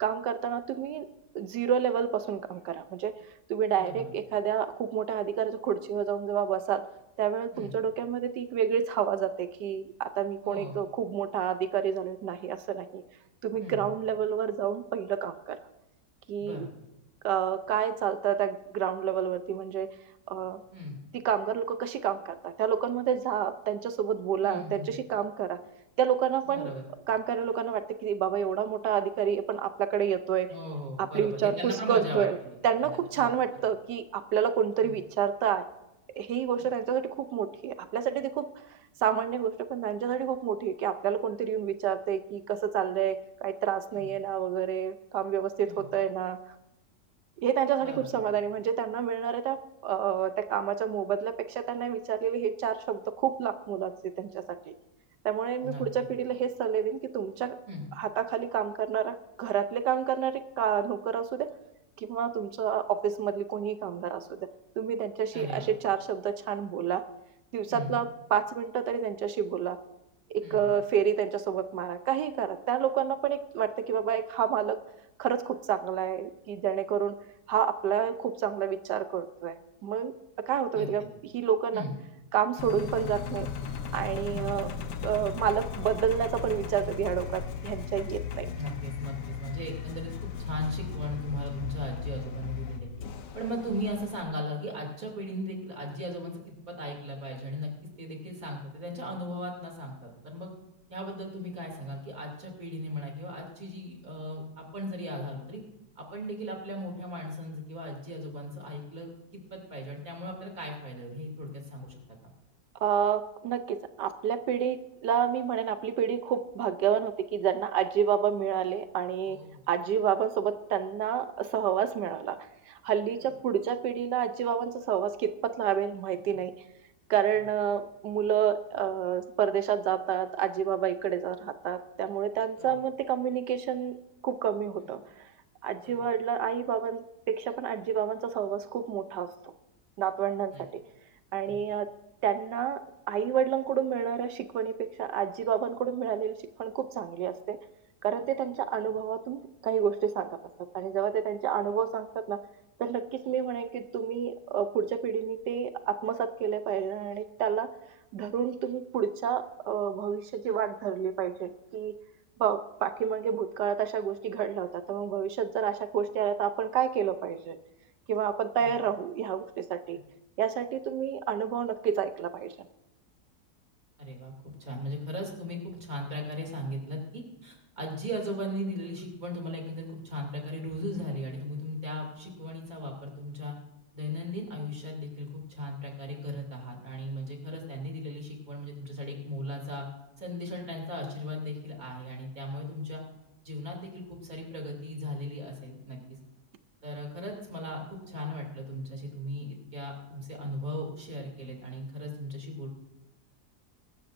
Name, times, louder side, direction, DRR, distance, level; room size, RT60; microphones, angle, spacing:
voice 1, 0.0-1.1 1.3-3.1 3.5-6.8 7.2-13.0 13.4-15.6 16.3-16.7 17.2-19.9 20.3-20.6 21.1-25.6 26.0-26.7 27.1-30.5 31.0-32.4 32.6-35.6 36.2-46.4 47.4-54.7 55.2-57.6 58.0-61.5 62.0-64.5 64.8-67.0 67.5-69.8 70.3-74.8 75.2-77.1 77.5-80.1 80.5-81.0 81.3-81.8 82.3-83.5 83.9-84.7 85.0-88.5 112.8-119.4 119.7-122.4 122.7-126.5 127.1-135.3 135.6-139.5 140.0-140.6 141.3-141.9 142.2-142.8 143.1-146.3 146.6-147.6 148.0-150.3 150.7-152.4 152.8-157.7 158.1-161.9 162.4-167.6 168.1-170.0 170.4-172.5, right 9 dB, 90° right, 11 dB, 1.3 m, -29 dB
voice 2, 3.8-4.1 7.5-7.7 10.4-10.8 13.6-13.9 16.4-16.7 20.7-21.0 24.4-24.9 26.5-26.8 30.5-32.6 32.8-33.3 33.6-33.7 34.8-35.0 43.9-44.1 45.6-45.9 47.8-48.2 55.6-55.8 57.7-57.9 65.3-65.7 67.7-68.0 70.4-70.7 80.7-81.1 81.7-81.9 84.3-84.5 88.6-90.1 90.4-92.9 93.3-96.4 96.7-97.7 98.0-100.5 100.9-105.6 106.0-109.1 109.5-111.9 119.3-119.6 132.7-132.8 134.8-134.9 135.8-135.9 140.5-140.6 141.5-141.6 168.6-168.7 169.9-170.0 174.0-183.6 183.9-189.9 190.2-193.0 193.5-196.2 196.8-202.7, left 1 dB, 55° right, 1 dB, 3.4 m, -37 dB
Engine, 82.6-94.2, left 7 dB, 90° left, 1.5 m, -37 dB
23.0 x 13.0 x 2.6 m, 0.92 s
omnidirectional pair, 1.8 m